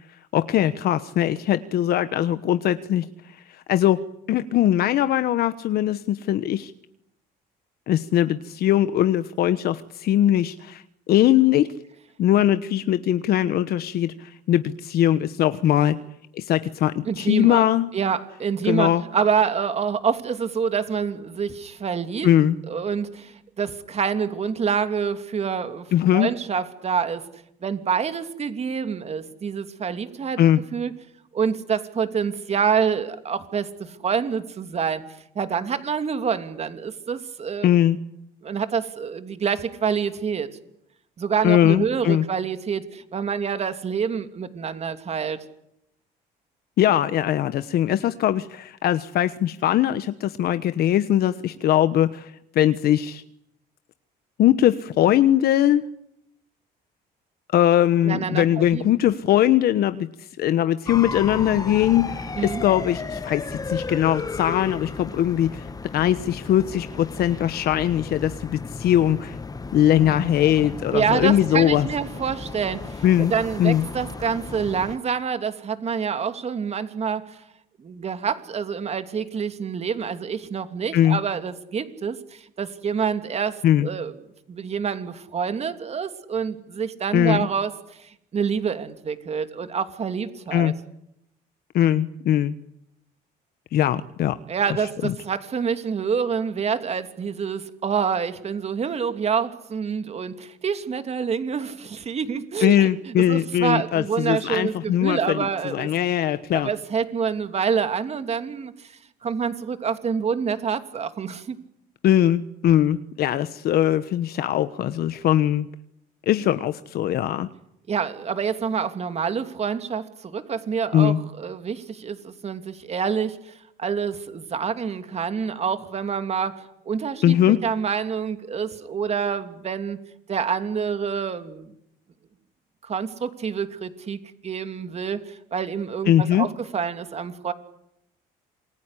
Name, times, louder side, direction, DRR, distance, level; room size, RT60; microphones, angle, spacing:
voice 1, 0.3-3.1 3.5-4.0 4.3-6.7 7.9-10.8 11.1-11.7 12.2-16.0 16.4-17.9 18.6-19.0 22.2-22.6 25.9-26.3 30.4-30.6 37.6-38.0 41.4-42.2 46.8-53.2 54.4-55.8 57.5-69.4 69.7-71.9 73.0-73.3 73.6-73.8 80.9-81.2 83.6-83.9 87.1-87.5 90.5-90.7 91.7-92.5 93.7-94.4 95.0-95.1 102.6-106.7 112.0-115.7 116.3-117.5 120.9-121.2 127.2-127.6 136.1-136.5, left 11 dB, 65° left, 12 dB, 1.2 m, -21 dB
voice 2, 17.1-17.7 17.9-22.3 22.7-27.2 27.6-30.4 30.7-30.9 31.3-35.0 35.3-37.7 38.4-40.5 41.2-45.4 58.0-58.8 62.3-62.6 70.9-77.4 77.8-84.1 84.5-90.7 94.5-102.9 103.2-105.9 106.5-111.6 117.9-130.0 130.3-131.7 132.8-137.5, right 6 dB, 40° right, 9 dB, 2.9 m, -27 dB
sound 1, 60.9-75.0, left 4 dB, 20° left, 1.5 m, -34 dB
28.0 x 21.5 x 10.0 m, 0.78 s
cardioid pair, 110°, 17 cm